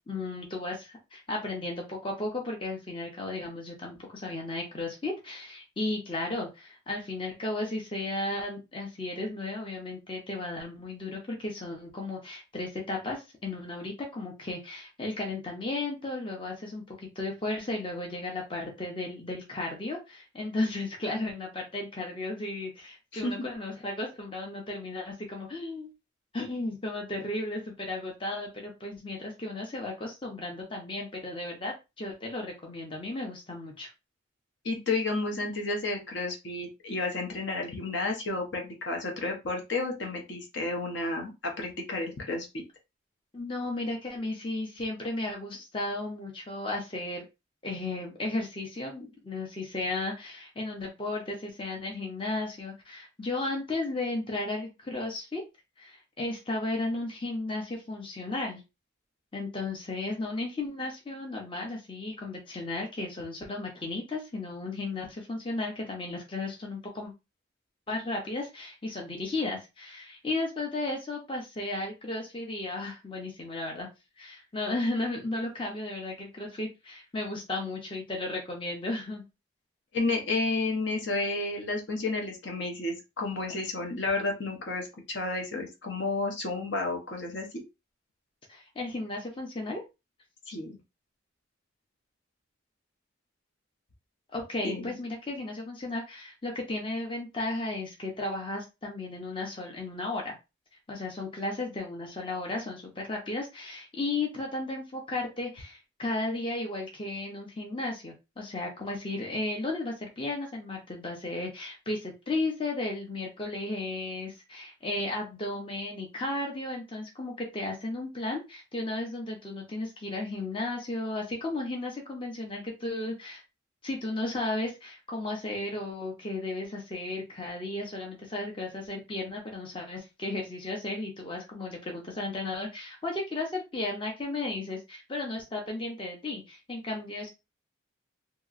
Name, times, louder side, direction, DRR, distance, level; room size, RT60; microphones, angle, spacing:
voice 1, 0.1-25.9 26.3-33.9 43.3-47.2 47.6-55.4 55.8-58.6 59.3-67.1 67.9-73.9 74.2-79.2 88.5-89.8 94.3-100.3 100.9-123.4 123.8-137.3, left 2 dB, 25° left, 0 dB, 0.7 m, -34 dB
voice 2, 34.6-42.6 79.9-87.6 90.5-90.8 94.6-94.9, left 2 dB, 60° left, 2 dB, 0.8 m, -31 dB
2.9 x 2.8 x 2.4 m, 0.26 s
head